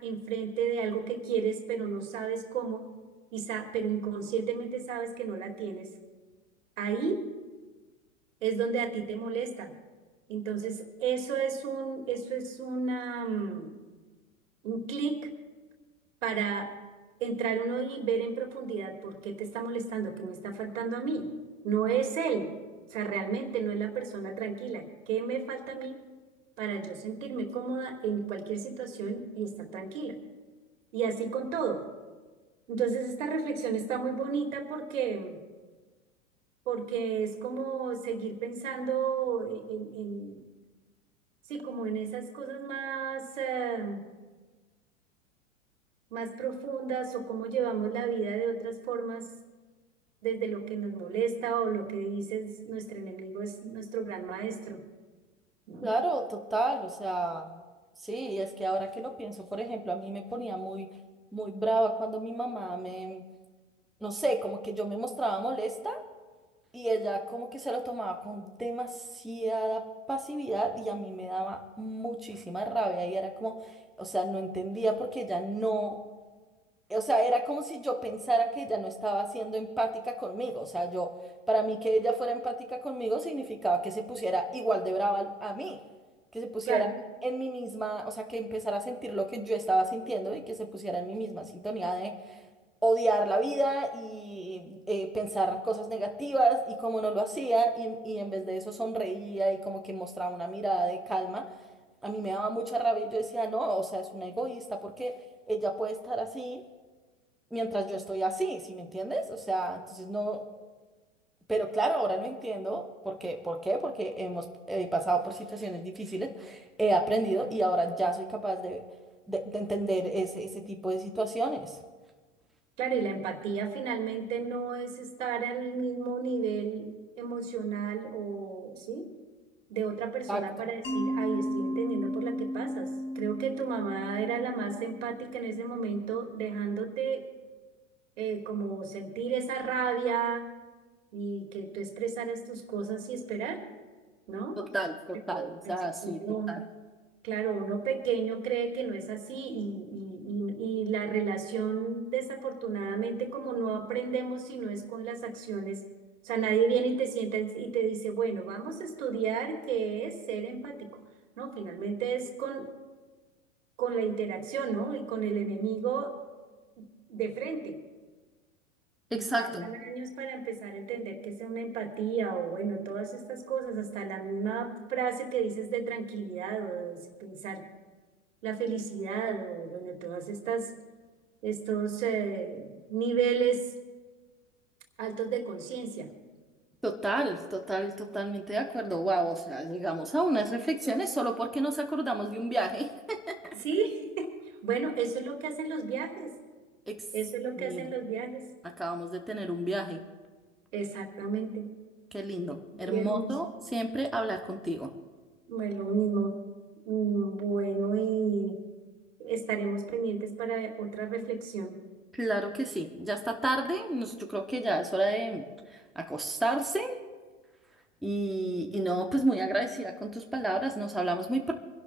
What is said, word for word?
enfrente de algo que quieres, pero no sabes cómo, y pero inconscientemente sabes que no la tienes, ahí es donde a ti te molesta. Entonces, eso es un, eso es una, un clic para entrar uno y ver en profundidad por qué te está molestando, qué me está faltando a mí. No es él, o sea, realmente no es la persona tranquila. ¿Qué me falta a mí para yo sentirme cómoda en cualquier situación y estar tranquila? Y así con todo. Entonces, esta reflexión está muy bonita porque... porque es como seguir pensando en, en, sí, como en esas cosas más, eh, más profundas, o cómo llevamos la vida de otras formas, desde lo que nos molesta o lo que dices, nuestro enemigo es nuestro gran maestro, ¿no? Claro, total, o sea, sí, es que ahora que lo pienso, por ejemplo, a mí me ponía muy, muy brava cuando mi mamá me, no sé, como que yo me mostraba molesta, y ella como que se lo tomaba con demasiada pasividad y a mí me daba muchísima rabia y era como, o sea, no entendía porque ella no, o sea, era como si yo pensara que ella no estaba siendo empática conmigo, o sea, yo, para mí que ella fuera empática conmigo significaba que se pusiera igual de brava a mí, que se pusiera claro. en mí misma, o sea, que empezara a sentir lo que yo estaba sintiendo y que se pusiera en mi misma sintonía de odiar la vida y eh, pensar cosas negativas, y como no lo hacía y, y en vez de eso sonreía y como que mostraba una mirada de calma, a mí me daba mucha rabia y yo decía, no, o sea, es una egoísta porque ella puede estar así mientras yo estoy así, ¿sí me entiendes? O sea, entonces no, pero claro, ahora lo entiendo, ¿por qué? ¿Por qué? Porque hemos eh, pasado por situaciones difíciles, he aprendido y ahora ya soy capaz de, de, de entender ese, ese tipo de situaciones. Claro, y la empatía finalmente no es estar al mismo nivel emocional o, ¿sí?, de otra persona. Exacto. Para decir, ay, estoy entendiendo por la que pasas. Creo que tu mamá era la más empática en ese momento, dejándote eh, como sentir esa rabia y que tú expresaras tus cosas y esperar, ¿no? Total, total, o sea, sí, total. Claro, uno pequeño cree que no es así y, y, y la relación, desafortunadamente, como no aprendemos si no es con las acciones, o sea, nadie viene y te sienta y te dice, bueno, vamos a estudiar qué es ser empático, ¿no? Finalmente es con, con la interacción, ¿no? Y con el enemigo de frente. Exacto. Pasan años para empezar a entender qué es una empatía o, bueno, todas estas cosas, hasta la misma frase que dices de tranquilidad o de pensar la felicidad, o, bueno, todas estas, estos eh, niveles altos de conciencia. Total, total, totalmente de acuerdo. Wow, o sea, llegamos a unas reflexiones solo porque nos acordamos de un viaje. Sí, bueno, eso es lo que hacen los viajes. Ex eso es lo que hacen los viajes. Acabamos de tener un viaje. Exactamente. Qué lindo, hermoso Bien. Siempre hablar contigo. Bueno, mismo. Bueno, y estaremos pendientes para otra reflexión. Claro que sí, ya está tarde, yo creo que ya es hora de acostarse y, y no, pues muy agradecida con tus palabras, nos hablamos muy pronto.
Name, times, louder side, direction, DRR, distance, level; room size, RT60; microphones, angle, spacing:
voice 1, 0.0-2.8 3.3-5.9 6.8-7.3 8.4-9.7 10.3-13.7 14.6-15.3 16.2-16.7 17.2-21.3 21.6-22.5 22.9-26.0 26.6-30.2 30.9-31.8 32.7-35.4 36.7-40.4 41.5-44.0 46.1-49.3 50.2-54.8 55.7-55.9 86.7-87.0 122.8-126.9 127.2-129.1 129.7-132.9 133.2-137.2 138.2-140.5 141.1-143.6 144.3-144.6 145.3-145.5 146.0-146.6 147.2-155.8 156.2-160.9 161.4-162.7 163.8-166.1 166.8-167.8 169.1-177.6 178.4-180.7 181.4-183.7 185.0-186.1 193.5-194.3 194.6-196.3 197.1-198.4 200.7-201.7 202.9-203.4 205.5-206.4 206.9-208.6 209.2-211.7, right 6 dB, 70° right, 3 dB, 2.4 m, -32 dB
voice 2, 55.8-57.6 58.0-60.9 61.3-63.2 64.0-66.0 66.7-73.6 74.0-76.0 76.9-81.1 81.5-85.8 86.3-86.9 87.2-92.4 92.8-101.4 102.0-105.1 105.5-106.6 107.5-110.4 111.5-118.8 119.3-121.8 130.3-130.4 144.6-146.6 169.1-169.7 186.8-193.6 196.9-197.0 197.6-197.9 198.8-200.0 202.1-204.9 212.1-215.4 216.0-217.0 218.0-221.5, right 2 dB, ahead, 2 dB, 0.8 m, -31 dB
Mallet percussion, 130.8-135.6, equal, 25° left, 2.4 m, -34 dB
28.5 x 11.5 x 2.4 m, 1.4 s
hypercardioid pair, 105°, 39 cm